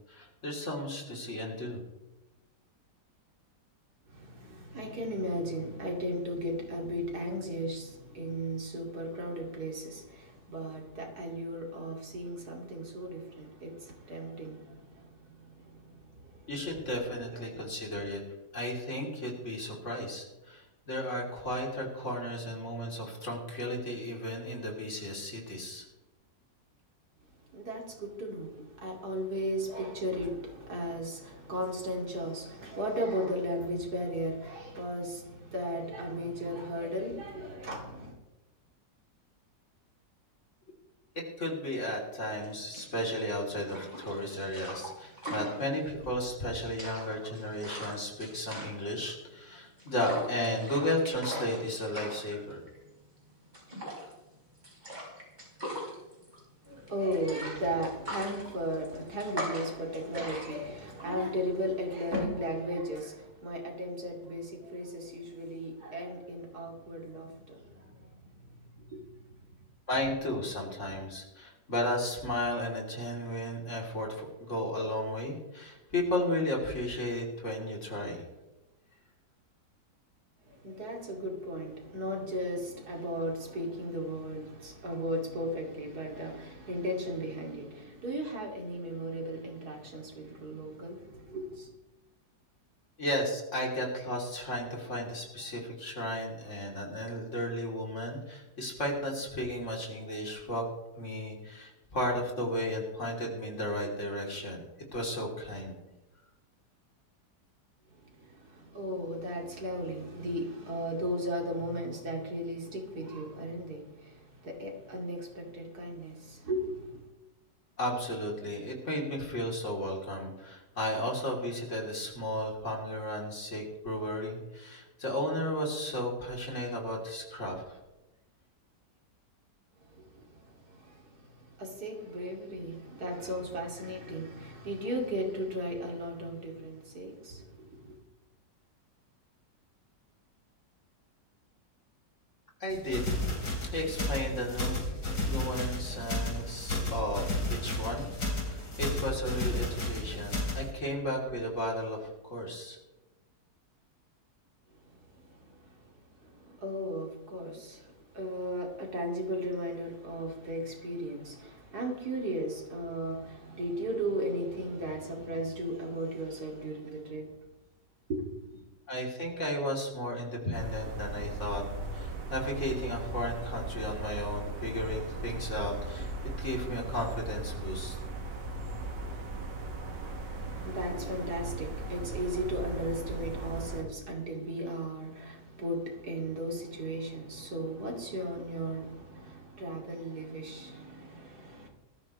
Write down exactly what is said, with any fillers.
There's so much to see and do. I can imagine. I tend to get a bit anxious in super crowded places, but the allure of seeing something so different, it's tempting. You should definitely consider it. I think you'd be surprised. There are quieter corners and moments of tranquility even in the busiest cities. That's good to know. I always picture it as constant chores. What about the language barrier? Was that a major hurdle? It could be at times, especially outside of tourist areas, but many people, especially younger generations, speak some English. The, and Google Translate is a lifesaver. Oh, the thank for thank goodness for technology. I am terrible at learning languages. My attempts at basic phrases usually end in awkward laughter. Mine too, sometimes, but a smile and a genuine effort f- go a long way. People really appreciate it when you try. That's a good point. Not just about speaking the words uh, words perfectly, but the intention behind it. Do you have any memorable interactions with locals? Yes, I got lost trying to find a specific shrine, and an elderly woman, despite not speaking much English, walked me part of the way and pointed me in the right direction. It was so kind. Oh, that's lovely. The uh, those are the moments that really stick with you, aren't they? The uh, unexpected kindness. Absolutely, it made me feel so welcome. I also visited a small family run Sikh brewery. The owner was so passionate about his craft. A Sikh bravery. That sounds fascinating. Did you get to try a lot of different Sikhs? I did. He explained the nu- nuances of each one. It was a real education. I came back with a bottle of course. Oh, of course. Uh, a tangible reminder of the experience. I'm curious, uh, did you do anything that surprised you about yourself during the trip? I think I was more independent than I thought. Navigating a foreign country on my own, figuring things out, it gave me a confidence boost. That's fantastic. It's easy to underestimate ourselves until we are put in those situations. So, what's your, on your travel wish?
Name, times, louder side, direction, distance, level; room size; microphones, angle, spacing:
voice 1, 0.1-1.8 16.5-18.2 18.5-25.8 41.2-52.6 69.9-78.2 93.0-100.6 101.0-104.6 104.9-105.8 117.8-127.8 142.6-143.1 143.6-144.9 145.1-148.1 148.5-152.8 168.9-171.6 171.9-176.1 176.4-178.0, left 1 dB, 45° left, 3.6 m, -34 dB
voice 2, 4.1-16.5 17.3-17.6 27.5-38.2 56.6-68.4 68.7-69.1 69.6-69.7 80.5-91.7 107.9-117.1 129.8-138.0 154.8-167.3 168.1-168.6 180.3-191.7, equal, 60° right, 3.1 m, -36 dB
sound 1, 42.3-62.0, equal, 25° right, 4.5 m, -41 dB
sound 2, 142.7-150.7, left 1 dB, 80° left, 4.6 m, -33 dB
sound 3, 170.5-183.8, right 2 dB, 85° right, 2.4 m, -38 dB
20.0 x 14.0 x 3.2 m
omnidirectional pair, 1.8 m